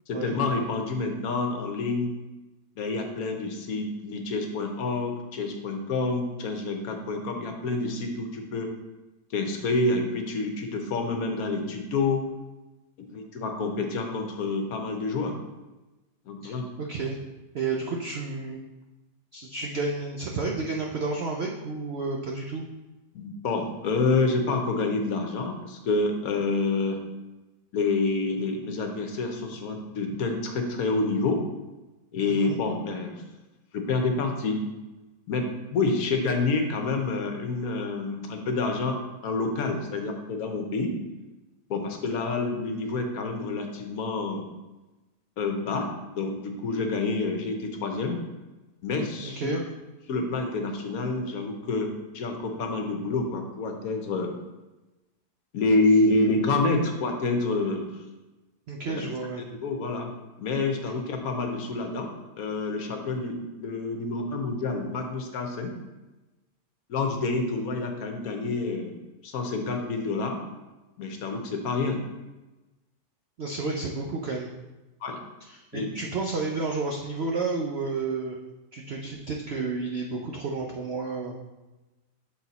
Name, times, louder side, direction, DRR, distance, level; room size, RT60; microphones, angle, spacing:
voice 1, 0.1-2.1 2.8-8.7 9.3-12.3 13.1-15.3 16.3-16.7 23.1-27.0 27.7-31.4 32.1-33.2 33.7-34.6 35.3-40.9 41.7-44.4 45.4-45.9 46.1-48.2 48.8-49.6 50.1-54.3 55.5-58.0 58.9-59.0 59.5-60.1 60.4-62.1 62.4-65.7 66.9-69.0 69.2-70.4 71.0-72.0 75.0-75.2 75.7-75.9, left 3 dB, 65° left, 4 dB, 1.1 m, -28 dB
voice 2, 16.4-17.2 17.5-18.6 19.3-22.6 32.2-32.6 49.2-49.6 58.7-59.4 73.4-74.5 75.5-78.4 78.7-81.3, right 3 dB, 70° right, 0 dB, 0.6 m, -31 dB
6.5 x 4.3 x 4.0 m, 1.1 s
omnidirectional pair, 1.8 m